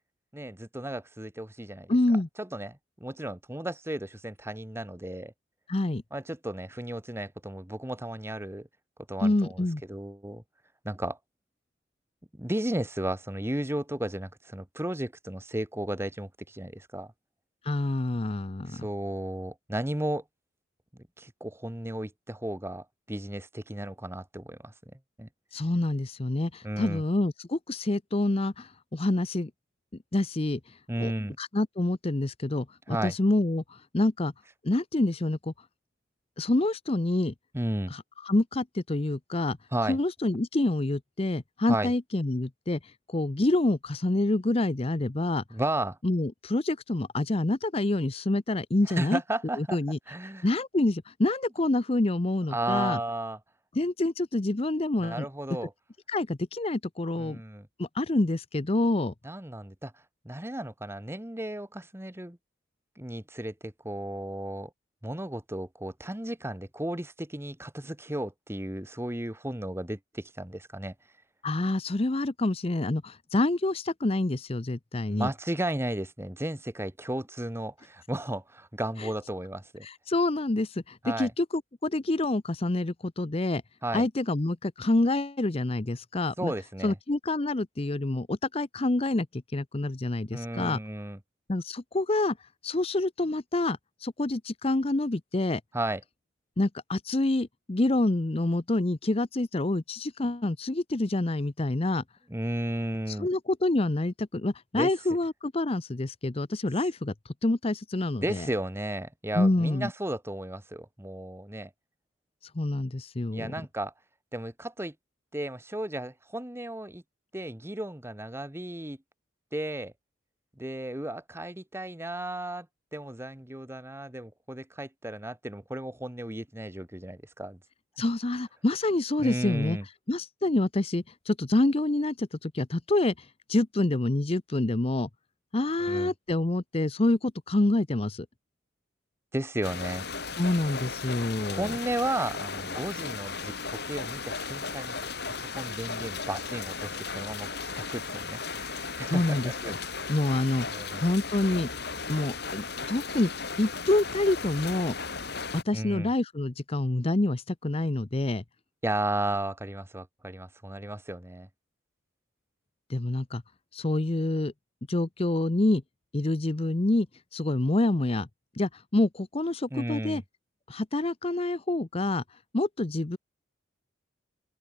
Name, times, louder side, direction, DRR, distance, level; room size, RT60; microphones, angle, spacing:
voice 1, 0.3-2.0 2.4-5.3 6.1-8.7 9.1-10.4 10.8-11.2 12.3-17.1 18.7-20.2 21.2-24.7 25.2-25.3 26.6-27.0 30.9-31.4 32.9-33.1 37.5-37.9 39.7-40.0 41.7-41.9 45.5-46.0 48.9-49.8 50.1-50.5 52.5-53.4 55.0-55.7 57.2-57.7 59.2-59.9 60.2-62.4 63.0-64.7 65.0-70.9 75.1-79.9 81.0-81.3 83.8-84.0 86.4-86.9 90.3-91.2 95.7-96.0 102.3-103.3 104.7-104.9 108.2-111.7 113.3-113.9 114.3-114.9 115.3-117.0 117.3-119.0 119.5-119.9 120.6-122.7 122.9-127.6 129.2-129.8 135.8-136.1 139.3-140.1 141.5-144.9 145.3-147.5 147.8-150.1 150.6-151.0 155.7-156.1 158.8-161.5 169.7-170.2, right 1 dB, 10° right, 1.4 m, -34 dB
voice 2, 1.9-2.3 5.7-6.0 9.2-9.8 17.6-18.9 25.5-29.5 30.1-31.1 31.4-34.3 34.6-35.5 36.4-37.3 37.9-39.6 39.9-45.4 46.0-49.2 49.6-50.0 50.4-53.0 53.7-55.3 56.1-57.4 57.8-59.1 71.4-75.3 79.0-79.1 79.8-83.6 83.9-86.5 86.8-90.8 91.5-92.4 92.6-95.6 96.6-102.0 103.1-108.5 109.3-109.9 112.5-113.5 128.0-129.8 130.1-135.1 135.5-138.3 140.4-141.7 149.0-149.8 150.1-151.7 152.1-154.9 155.5-158.4 162.9-163.4 163.7-164.5 164.9-165.8 166.1-167.1 167.3-168.3 168.6-170.2 170.7-173.2, left 2 dB, 30° left, 0.7 m, -27 dB
sound 1, 139.6-155.6, left 5 dB, 55° left, 3.8 m, -36 dB
open air
head